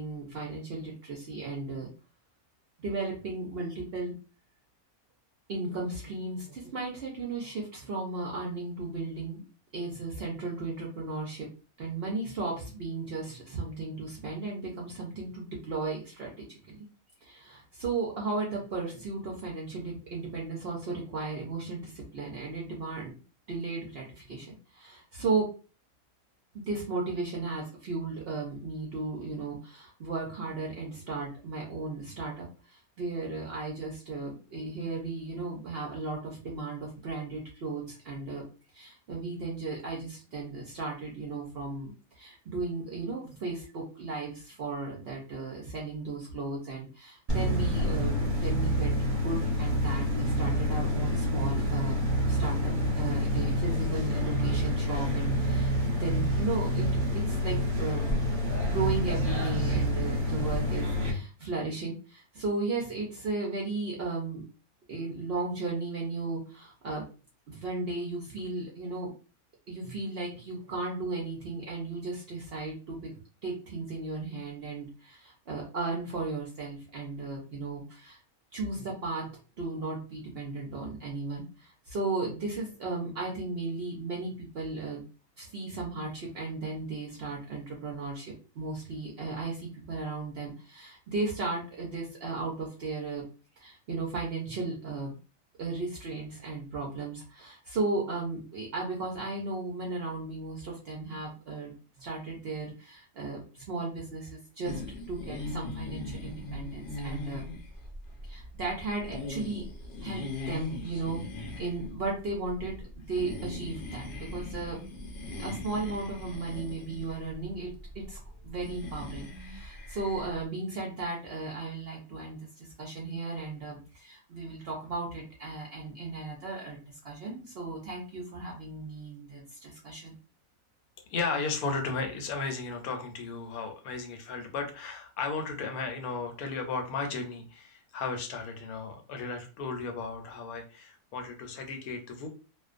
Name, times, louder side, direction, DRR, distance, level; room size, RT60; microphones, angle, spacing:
voice 1, 0.0-1.9 2.8-4.1 5.5-9.4 9.7-11.5 11.8-16.9 17.2-23.1 23.5-25.5 26.6-38.4 38.7-48.9 49.2-52.0 52.3-56.9 57.3-58.1 58.6-64.4 64.9-67.0 67.5-69.1 69.7-78.2 78.5-79.3 79.6-85.0 85.4-93.2 93.6-95.1 95.6-104.8 105.1-107.4 108.2-109.7 110.0-111.3 111.6-114.8 115.4-118.2 118.4-130.2, right 3 dB, 65° right, -2 dB, 0.6 m, -35 dB
sound 1, 47.3-61.1, equal, 30° right, 0.8 m, -28 dB
sound 2, 104.6-120.4, left 2 dB, 55° left, 0.6 m, -40 dB
voice 2, 131.1-142.3, left 4 dB, 80° left, 5 dB, 1.1 m, -35 dB
2.4 x 2.1 x 2.4 m, 0.35 s
omnidirectional pair, 1.5 m